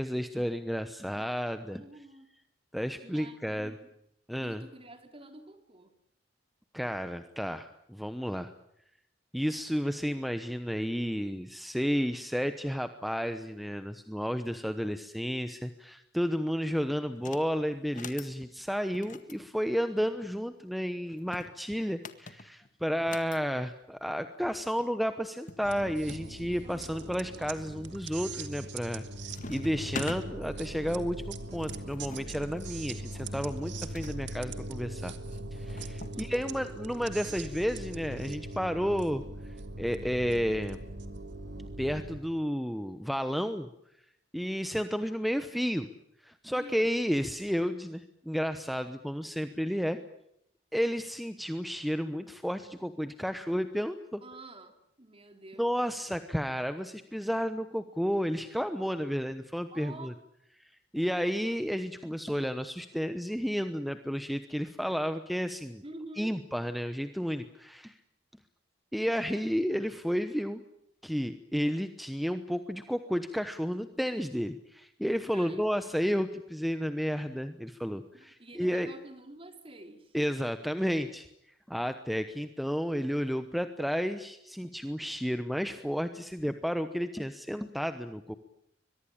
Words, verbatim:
Essa história engraçada. Tá Mas explicado. eu tô Ah, curiosa pela do cocô. cara, tá. Vamos lá. Isso você imagina aí seis, sete rapazes, né, no no auge da sua adolescência, todo mundo jogando bola e beleza. A gente saiu e foi andando junto, né, em matilha para caçar um lugar para sentar. E a gente ia passando pelas casas um dos outros, né, para ir deixando até chegar ao último ponto, que normalmente era na minha. A gente sentava muito na frente da minha casa para conversar. E aí, uma, numa dessas vezes, né, a gente parou é, é, perto do valão e sentamos no meio-fio. Só que aí, esse Eudes, né, engraçado como sempre ele é, ele sentiu um cheiro muito forte de cocô de cachorro e perguntou: Ah, meu Deus. Nossa, cara, vocês pisaram no cocô. Ele exclamou, na verdade, não foi uma pergunta. Oh, E aí a gente começou a olhar nossos tênis e rindo, né, pelo jeito que ele falava, que é assim, uhum. ímpar, né, um jeito único. E aí ele foi e viu que ele tinha um pouco de cocô de cachorro no tênis dele. E ele falou: Nossa, eu que pisei na merda. Ele falou. E ele E tava aí, com um de vocês. exatamente. Até que então ele olhou para trás, sentiu um cheiro mais forte e se deparou que ele tinha sentado no cocô.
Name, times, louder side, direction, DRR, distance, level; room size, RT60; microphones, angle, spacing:
voice 1, 0.0-1.8 2.7-3.7 4.3-4.6 6.7-8.5 9.3-29.0 29.5-35.1 35.5-39.2 39.8-40.8 41.8-43.7 44.3-45.9 46.2-50.0 50.7-54.2 55.6-60.1 60.6-65.8 66.2-68.0 68.9-70.6 71.0-78.9 80.1-81.3 81.7-88.3, equal, ahead, 9 dB, 1.0 m, -32 dB
voice 2, 1.7-2.3 3.0-3.9 4.4-5.9 26.6-27.2 36.1-36.6 46.5-46.9 54.2-55.7 59.7-60.2 65.8-66.3 75.3-75.6 78.1-80.1, right 2 dB, 30° right, 6 dB, 3.4 m, -49 dB
sound 1, 17.2-17.5 17.9-18.3 18.9-20.3 21.1-23.4 24.5-24.6 24.8-24.9 25.5-26.3 26.8-27.3 27.9-28.3 28.6-29.0 29.3-30.2 31.2-34.2 35.1-36.2, left 4 dB, 45° left, 1.8 m, -45 dB
sound 2, 25.6-42.2, right 2 dB, 70° right, 2.0 m, -40 dB
23.5 x 21.5 x 8.8 m, 0.77 s
head